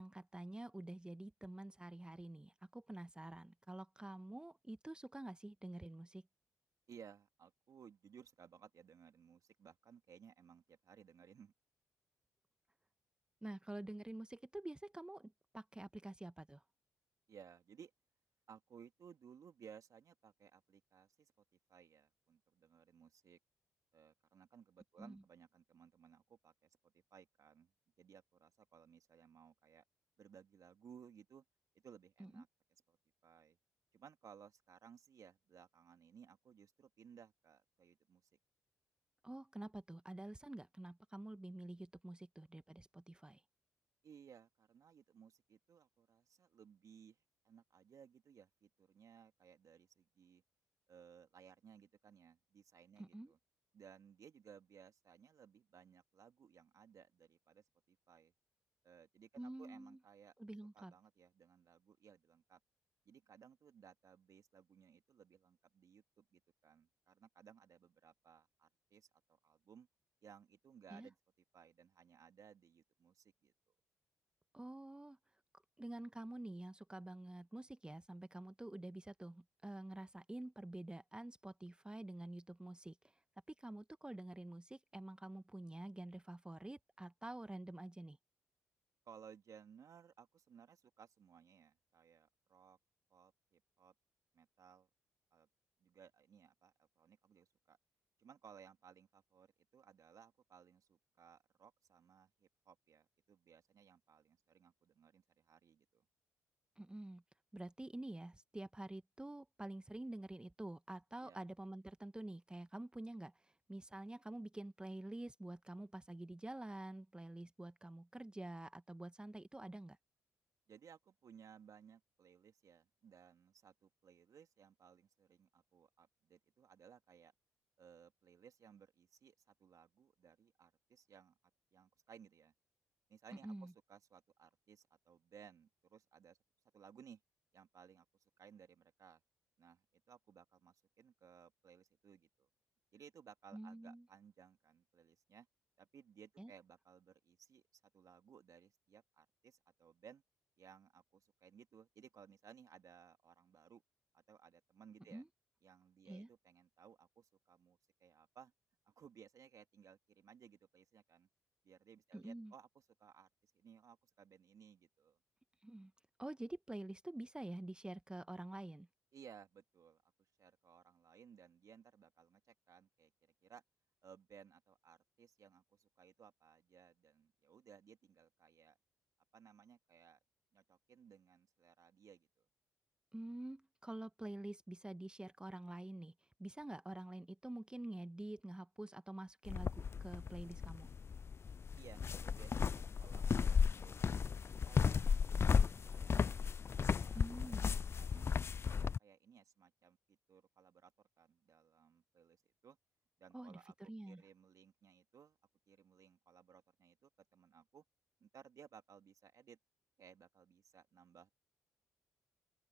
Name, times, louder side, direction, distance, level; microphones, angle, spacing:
voice 1, 0.0-6.2 13.4-16.6 25.0-25.2 32.2-32.4 39.2-43.4 53.0-53.3 59.4-60.0 60.4-60.9 70.9-71.1 74.5-75.2 75.8-82.9 83.6-88.2 106.8-107.2 107.5-113.3 113.7-120.0 133.4-133.7 143.5-144.0 146.4-146.5 155.1-155.3 156.1-156.3 162.1-162.5 165.6-165.9 166.2-168.9 183.1-186.1 186.4-190.9 197.1-197.6 203.3-203.6 203.9-204.2, right 1 dB, 15° right, 1.6 m, -48 dB
voice 2, 6.9-11.5 17.3-17.9 18.5-21.3 21.7-23.4 23.9-27.7 28.0-29.8 30.2-31.4 31.8-32.5 32.9-33.0 33.2-33.6 33.9-38.2 44.0-50.4 50.9-53.4 53.7-58.3 58.8-60.3 60.7-62.6 63.0-69.9 70.2-71.2 71.5-73.5 89.0-92.8 93.1-93.9 94.3-94.9 95.3-95.5 95.8-97.8 98.2-106.0 111.2-111.5 120.7-127.3 127.8-131.4 131.7-132.5 133.1-136.4 136.7-137.2 137.5-138.0 138.4-139.2 139.6-142.5 142.9-145.5 145.8-147.6 147.9-150.2 150.6-153.8 154.1-155.2 155.6-158.5 158.9-161.3 161.6-165.2 169.1-170.0 170.4-173.6 174.0-178.8 179.3-180.2 180.5-182.4 191.7-196.3 196.7-198.3 198.7-200.9 201.2-202.8 203.2-205.4 205.7-207.8 208.2-209.6 210.0-211.3, right 7 dB, 60° right, 3.2 m, -62 dB
sound 1, 189.5-199.0, left 6 dB, 40° left, 0.4 m, -35 dB
hypercardioid pair, 45°, 7 cm